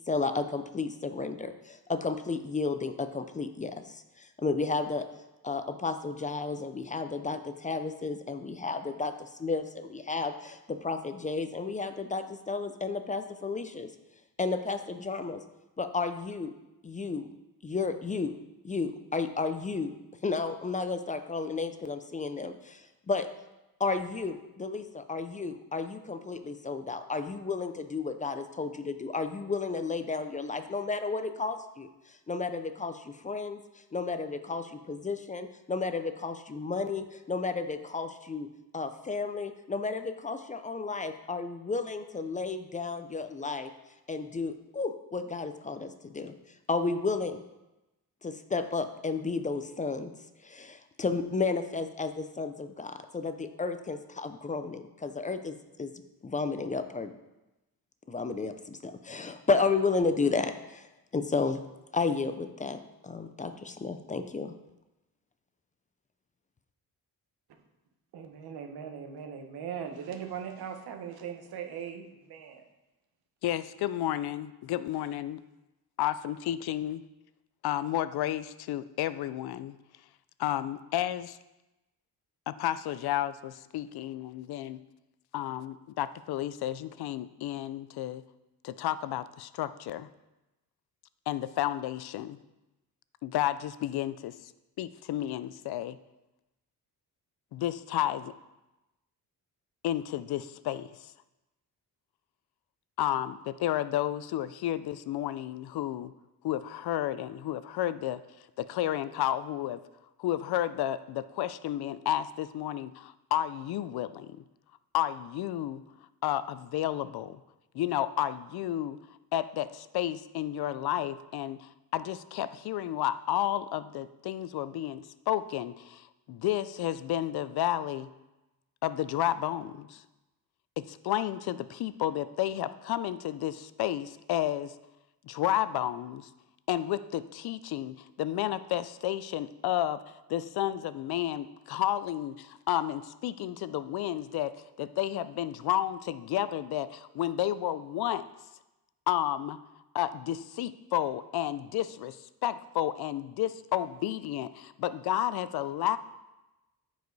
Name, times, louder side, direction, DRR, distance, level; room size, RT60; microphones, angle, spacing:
voice 1, 0.1-5.1 5.4-13.9 14.4-15.4 15.8-16.5 16.8-17.3 17.6-18.3 18.6-19.9 20.2-23.3 23.8-33.6 33.9-38.5 38.7-43.7 44.1-46.3 46.7-47.4 48.2-50.1 50.4-55.9 56.2-57.1 58.1-60.9 61.1-61.6 61.9-62.8 63.0-64.5, left 4 dB, 20° left, 9 dB, 0.4 m, -32 dB
voice 2, 68.1-72.6, right 8 dB, 80° right, 5 dB, 1.1 m, -40 dB
voice 3, 73.4-75.4 76.0-77.0 77.6-79.8 80.4-81.4 82.5-84.8 85.3-88.2 88.6-90.1 91.3-92.4 93.2-94.3 94.8-96.0 97.5-98.3 99.8-101.1 103.0-106.1 106.4-108.2 108.6-109.8 110.2-114.4 114.9-115.8 116.2-117.4 117.7-119.0 119.3-128.1 128.8-130.0 130.8-134.7 135.2-136.3 136.7-140.0 140.3-148.2 149.1-149.6 149.9-152.2 152.4-156.0, left 12 dB, 80° left, 14 dB, 0.5 m, -31 dB
14.0 x 4.9 x 4.0 m, 1.0 s
wide cardioid pair, 155°, 37 cm